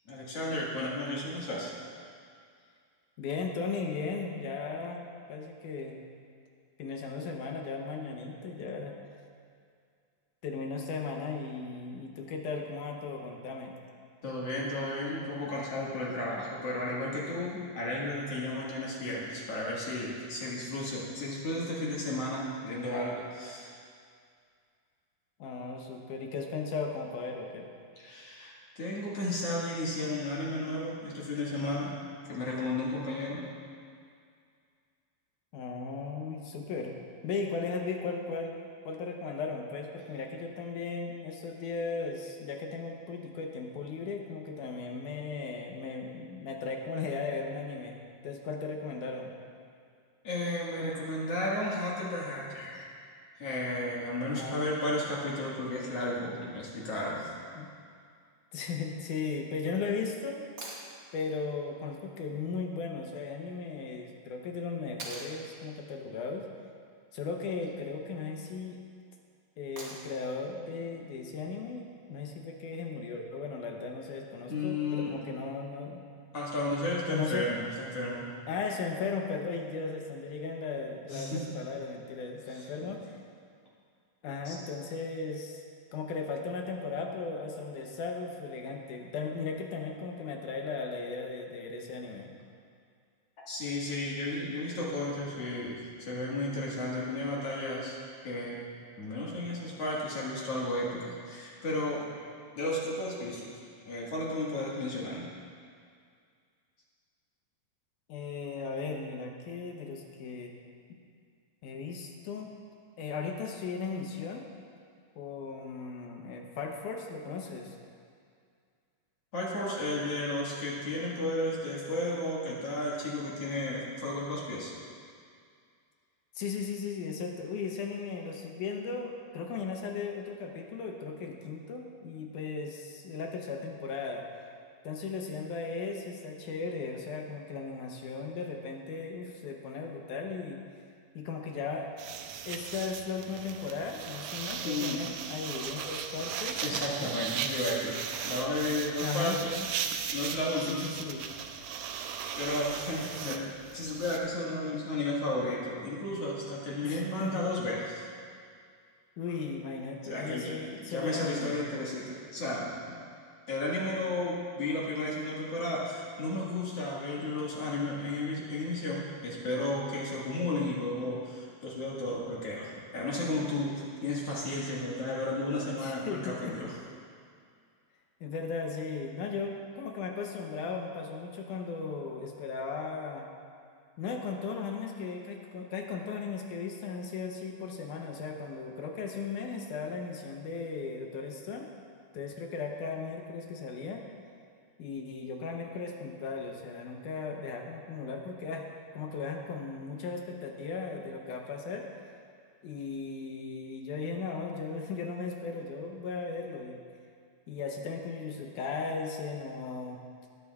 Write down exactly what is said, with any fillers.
Alexander, buenas noches, ¿cómo estás? Bien, Tony, bien, ya casi que finalizando semana, ya mañanita, ya termino esta semana y, ¿y tú qué tal? ¿Cómo va todo? Contame. Todo bien, todo bien, un poco cansado por el trabajo, pero al igual que tú, alegre de que ya mañana es viernes para ver si se disfruta, se disfruta este fin de semana viendo algo. Ah, súper, ¿y qué has pensado como para ver o qué? Tengo pensado iniciar un anime nuevo este fin de semana que me recomendó un compañero. Ah, súper. Ve, ¿y cuál, es, vi- cuál, cuál, cuál te recomendaron? Pues porque mira que yo también estos días, ya que tengo un poquitico de tiempo libre, como que también me, me, me atrae como la idea de ver un anime. Entonces, ¿cuál te recomendaron? Eh, me recomendaron Hunter x Hunter. Eh, al menos a ver Ah, varios capítulos porque es largo y me explicaron. sí, pues yo no lo he visto. Pero conozco que es muy bueno, o sea, el anime creo que es de los mejores como catalogados, solo que creo que no sé si eh, el creador de, de ese anime, no sé si fue que se murió, pero bueno, la verdad no sé, desconozco, pero como que Mm, no, no, hasta donde sé está conoce, enfermo, está enfermo. ah, está enfermo, perdón, ay Dios, hasta donde llegan la- la- las palabras, mentira, está enfermo, ajá, entonces como que le falta una temporada, pero hasta donde está, uf, elegante, Tam- mira que también como que me atrae la, la idea de, de ver ese anime. Sí, sí, yo, yo he visto cortes y se ve muy interesante. Tiene batallas que, al menos en esas partes, se ha visto algo épico. Pero, de los que tú has visto, eh, ¿cuál tú me puedes mencionar? Eh, a ver, mira que de los que he visto, eh, ahorita estoy en emisión con eh, Fire Force, ¿lo conoces? Fire Force, el de los que tienen poderes de fuego, que está el chico que tiene fuego en los pies. Sí, sí, sí, sí, sí, exacto. Uy, ese anime lo estoy viendo, creo que mañana sale otro capítulo, creo que el quinto, y pues es la tercera temporada. Entonces lo estoy viendo a ese, está chévere, o sea, como que la animación de repente, uf, se pone brutal y, y como que ya esta es la última temporada, si no estoy mal, creo que van a, a dividir en dos partes. Exactamente, yo digo, la van a dividir en dos Ajá, partes, no es la sí, sí, última. sí. Pero si supiera que es uno de mis animes favoritos, incluso hasta terminé el manga dos veces. Uy, O imagínate, sea, uy, que ya, sí, ya me sé la historia enterecita. O sea, el anime lo vi la primera y segunda temporada. No me gusta ver los animes en, emis- en emisión. Espero que se acumulen y luego los veo todos, porque o sea, no sé cómo tú tienes paciencia en verdad durante una semana por capítulo. es verdad, sí. No, yo como que me he acostumbrado, me pasó mucho cuando esperaba, no, con todos los animes que, casi con, casi con todos los animes que he visto han sido así por semana, o sea, cuando creo que hace un mes estaba la emisión de Doctor Stone, entonces creo que era cada miércoles que salía, y, yo cada miércoles puntual, o sea, nunca dejaba como acumular porque, ah, como que lo dejan con mucha expectativa de lo que va a pasar. Y yo dije, no, yo, yo no me espero, yo voy a verlo. Y, y así también con Jujutsu Kaisen o...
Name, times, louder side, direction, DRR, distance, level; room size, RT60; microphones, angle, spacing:
voice 1, 0.1-1.7 14.2-23.7 28.0-31.9 32.3-33.4 50.2-52.9 53.4-57.3 74.5-75.2 76.3-78.3 81.1-81.5 82.5-82.9 84.4-84.6 93.5-98.0 98.2-98.6 99.0-102.0 102.6-103.5 103.8-105.3 119.3-124.7 144.6-145.0 146.6-149.7 150.1-150.9 152.3-153.4 153.7-158.1 160.0-162.7 163.5-176.8, left 2 dB, 50° left, -5 dB, 2.3 m, -33 dB
voice 2, 3.2-5.0 5.3-6.0 6.8-9.0 10.4-13.8 25.4-27.7 35.5-37.0 37.2-49.4 54.4-54.6 57.5-57.7 58.5-60.4 61.1-66.5 67.1-68.8 69.6-76.0 77.1-77.5 78.5-83.0 84.2-85.6 85.9-92.3 108.1-110.5 111.6-112.5 113.0-114.5 115.2-117.8 126.4-134.3 134.8-140.6 141.2-141.9 142.5-147.1 149.0-149.4 150.7-151.2 153.2-153.5 154.7-154.8 156.8-157.5 159.2-161.6 175.8-176.6 178.2-183.3 184.0-191.7 192.1-194.1 194.8-198.7 198.9-201.9 202.6-206.8 207.5-210.0, left 5 dB, 70° left, 2 dB, 2.1 m, -37 dB
sound 1, 60.6-60.9 63.1-63.2 65.0-65.3 67.3-67.8 69.8-70.2 72.4-72.5, right 1 dB, 50° right, 1.0 m, -43 dB
sound 2, 142.0-154.2, right 8 dB, 85° right, 1.8 m, -37 dB
19.0 x 9.9 x 2.3 m, 2.2 s
omnidirectional pair, 4.2 m